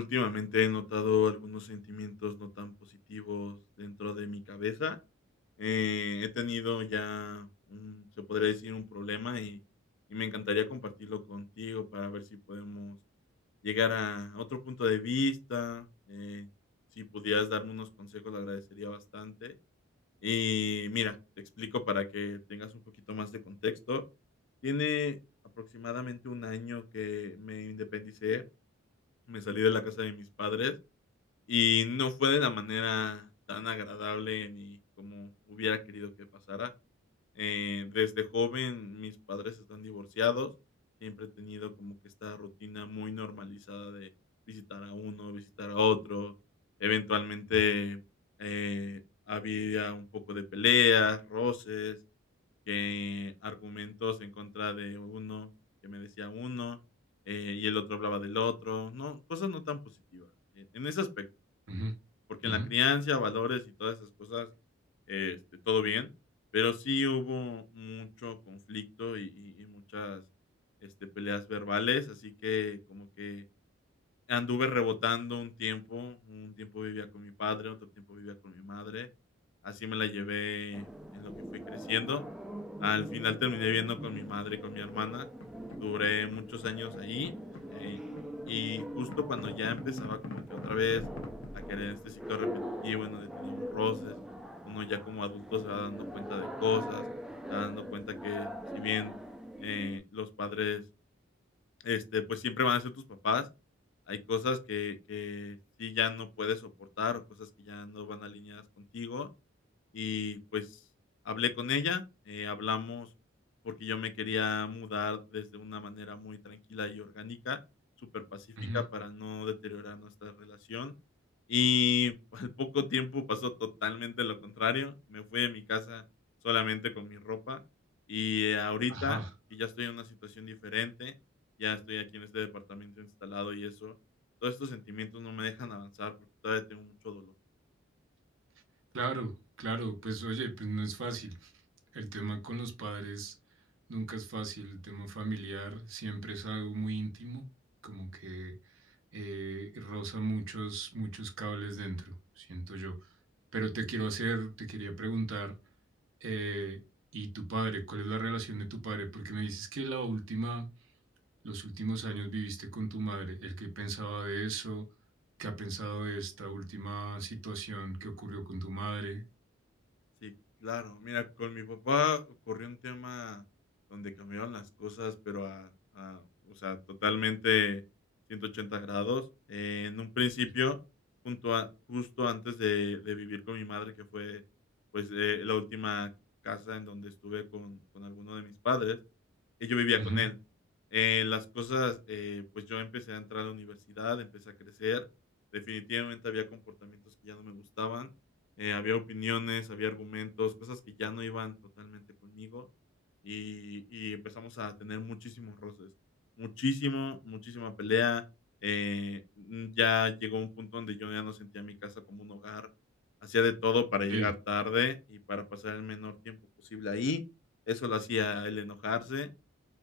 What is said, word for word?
Últimamente he notado algunos sentimientos no tan positivos dentro de mi cabeza. Eh, he tenido ya un, se podría decir, un problema y, y me encantaría compartirlo contigo para ver si podemos llegar a otro punto de vista. Eh, si pudieras darme unos consejos, lo agradecería bastante. Y mira, te explico para que tengas un poquito más de contexto. Tiene aproximadamente un año que me independicé, me salí de la casa de mis padres y no fue de la manera tan agradable ni como hubiera querido que pasara. Eh, desde joven mis padres están divorciados, siempre he tenido como que esta rutina muy normalizada de visitar a uno, visitar a otro. Eventualmente eh, había un poco de peleas, roces, que argumentos en contra de uno, que me decía uno, eh, y el otro hablaba del otro, no, cosas no tan positivas, eh, en ese aspecto. Ujú, Porque en la ujú, crianza, valores y todas esas cosas, este, todo bien, pero sí hubo mucho conflicto y y y muchas, este, peleas verbales, así que como que anduve rebotando un tiempo, un tiempo vivía con mi padre, otro tiempo vivía con mi madre, así me la llevé en lo que fui creciendo. Al final terminé viviendo con mi madre y con mi hermana, duré muchos años ahí, eh, y justo cuando ya empezaba como que otra vez a querer este ciclo repetitivo en donde teníamos roces, uno ya como adulto se va dando cuenta de cosas, se va dando cuenta que si bien eh, los padres este, pues siempre van a ser tus papás. Hay cosas que que sí ya no puedes soportar, o cosas que ya no van alineadas contigo. Y, pues, hablé con ella, eh, hablamos porque yo me quería mudar desde una manera muy tranquila y orgánica, súper ujú. pacífica para no deteriorar nuestra relación. Y al poco tiempo pasó totalmente lo contrario. Me fui de mi casa solamente con mi ropa, y eh, ahorita Ajá. que ya estoy en una situación diferente, ya estoy aquí en este departamento instalado y eso, todos estos sentimientos no me dejan avanzar porque todavía tengo mucho dolor. Claro, claro, pues oye, pues no es fácil. El tema con los padres nunca es fácil. El tema familiar siempre es algo muy íntimo, como que eh, roza muchos, muchos cables dentro, siento yo. Pero te quiero hacer, te quería preguntar, eh, ¿y tu padre? ¿Cuál es la relación de tu padre? Porque me dices que la última los últimos años viviste con tu madre, el que pensaba de eso, qué ha pensado de esta última situación que ocurrió con tu madre. Sí, claro. Mira, con mi papá ocurrió un tema donde cambiaron las cosas, pero a, a, o sea, totalmente ciento ochenta grados. Eh, en un principio, junto a, justo antes de, de vivir con mi madre, que fue pues eh, la última casa en donde estuve con, con alguno de mis padres, eh, yo vivía con Ujú, él. Eh, las cosas, eh, pues yo empecé a entrar a la universidad, empecé a crecer. Definitivamente había comportamientos que ya no me gustaban, eh, había opiniones, había argumentos, cosas que ya no iban totalmente conmigo, y y empezamos a tener muchísimos roces, muchísimo, muchísima pelea. Eh, mm, ya llegó un punto donde yo ya no sentía mi casa como un hogar, hacía de todo para sí, llegar tarde y para pasar el menor tiempo posible ahí. Eso lo hacía él enojarse.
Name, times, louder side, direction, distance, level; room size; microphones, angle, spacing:
voice 1, 0.0-2.7 3.1-5.0 5.6-9.6 10.1-13.0 13.6-16.5 17.0-19.6 20.2-21.2 21.6-22.7 23.1-24.0 24.6-25.2 25.6-28.4 29.3-30.7 31.5-36.1 36.5-36.7 37.4-40.5 41.0-41.9 42.2-44.1 44.5-46.3 46.8-48.0 48.4-49.0 49.3-52.0 52.7-55.5 55.8-56.8 57.3-59.8 60.1-60.3 60.6-61.3 62.4-64.5 65.1-65.4 65.7-66.1 66.5-70.2 71.2-73.4 74.3-77.8 78.1-79.1 79.6-80.9 81.1-82.2 82.8-85.3 85.8-87.3 87.7-88.0 88.5-91.0 91.7-92.5 92.8-94.2 94.6-97.0 97.5-99.1 99.6-100.8 101.8-103.5 104.1-108.6 108.9-109.3 109.9-110.7 111.3-113.1 113.6-117.6 118.1-118.2 118.7-120.9 121.5-126.0 126.4-127.6 128.1-129.2 129.5-131.1 131.6-133.9 134.4-136.1 136.4-137.3 170.2-170.3 170.6-173.4 173.9-175.7 176.0-176.2 176.6-177.8 178.3-179.2 179.5-180.8 181.2-184.4 184.9-186.1 186.4-189.0 189.6-190.3 190.9-194.3 194.6-195.0 195.5-197.0 197.2-198.1 198.6-202.7 203.2-205.9 206.4-208.2 208.6-212.6 213.2-216.4 216.7-217.2 217.7-219.3, left 6 dB, 65° left, 0.5 m, -33 dB
sound 1, 80.7-100.0, equal, 5° right, 0.3 m, -42 dB
sound 2, 84.3-85.4 85.7-91.5, left 2 dB, 80° left, 0.8 m, -45 dB
voice 2, 128.9-129.3 138.9-139.3 139.6-141.5 141.9-143.3 143.9-147.4 147.8-148.5 149.1-152.9 153.5-155.5 156.2-156.8 157.1-160.7 161.4-164.8 165.4-169.2 190.0-190.2 214.1-214.3, right 3 dB, 70° right, 0.8 m, -36 dB
4.3 x 2.3 x 2.5 m
head